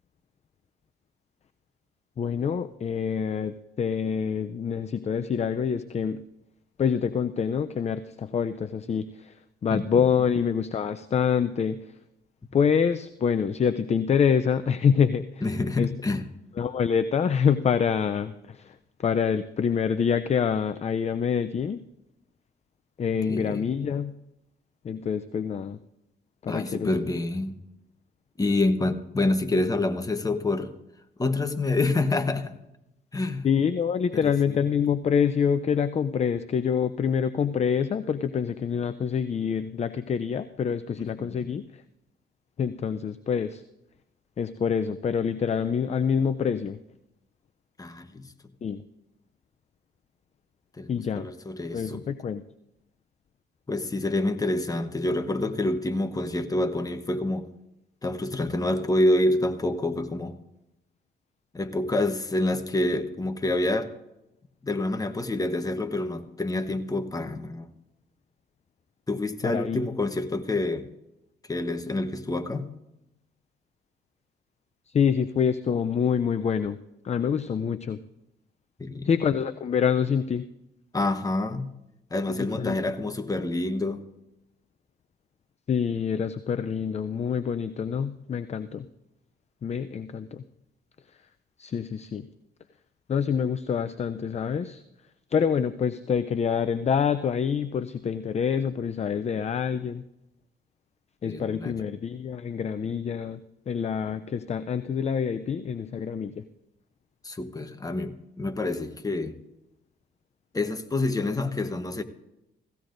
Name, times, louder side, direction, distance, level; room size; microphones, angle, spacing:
voice 1, 2.2-6.2 6.8-9.3 9.6-11.8 12.5-15.4 15.8-15.9 16.6-18.7 19.0-21.8 23.0-24.1 24.8-25.8 26.4-26.9 33.4-41.6 42.6-43.6 44.4-46.8 48.6-48.8 50.9-51.3 51.7-52.4 69.4-69.8 74.9-76.8 77.0-78.0 79.0-80.4 82.3-82.8 85.7-88.8 89.6-90.4 91.6-92.3 93.1-94.8 95.3-100.0 101.2-106.4, left 7 dB, 35° left, 0.5 m, -26 dB
voice 2, 9.7-10.0 15.4-16.2 23.0-23.7 26.5-27.6 28.4-30.7 31.2-32.6 33.1-33.5 34.1-34.6 41.0-41.5 47.8-48.2 50.8-52.1 53.7-57.5 58.0-60.4 61.5-63.9 64.6-67.7 69.1-70.9 71.5-72.7 78.8-79.1 80.9-81.7 82.1-84.1 101.2-101.8 107.2-109.4 110.5-112.0, left 2 dB, 20° left, 1.0 m, -27 dB
17.5 x 15.5 x 2.6 m
cardioid pair, 90°, 20 cm